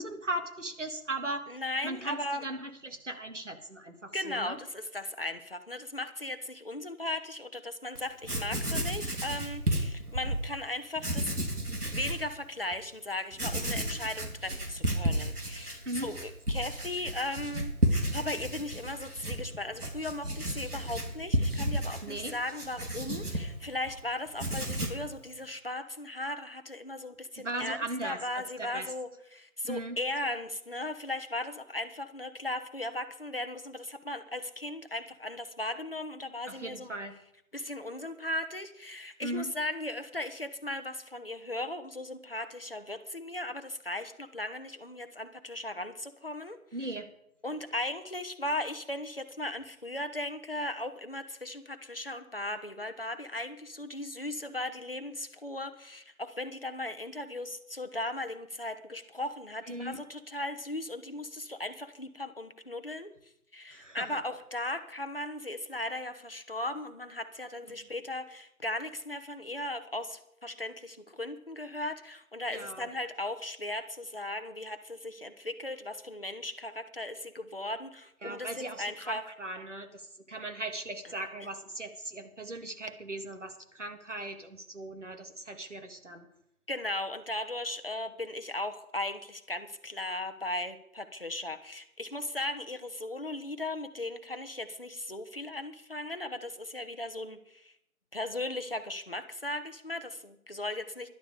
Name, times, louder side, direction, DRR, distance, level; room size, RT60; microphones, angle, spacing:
voice 1, 0.0-1.5 1.8-4.6 15.9-16.1 22.0-22.4 27.4-28.9 29.6-30.0 36.5-37.1 39.2-39.5 46.7-47.1 59.7-60.0 63.7-64.1 67.7-67.8 72.5-72.9 78.2-80.0 80.3-86.3, right 2 dB, 55° right, 7 dB, 1.8 m, -38 dB
voice 2, 1.5-2.4 4.1-11.3 11.9-27.8 28.0-36.9 37.5-46.6 47.4-63.1 63.5-79.3 86.7-97.7 98.1-101.1, left 1 dB, 40° left, 8 dB, 1.0 m, -37 dB
Writing, 7.9-8.0 8.2-10.4 11.0-12.2 12.7-12.8 13.3-24.0 24.3-25.1, right 1 dB, 80° right, 3.2 m, -32 dB
12.5 x 11.5 x 4.9 m, 0.76 s
figure-of-eight pair, 170°, 45 cm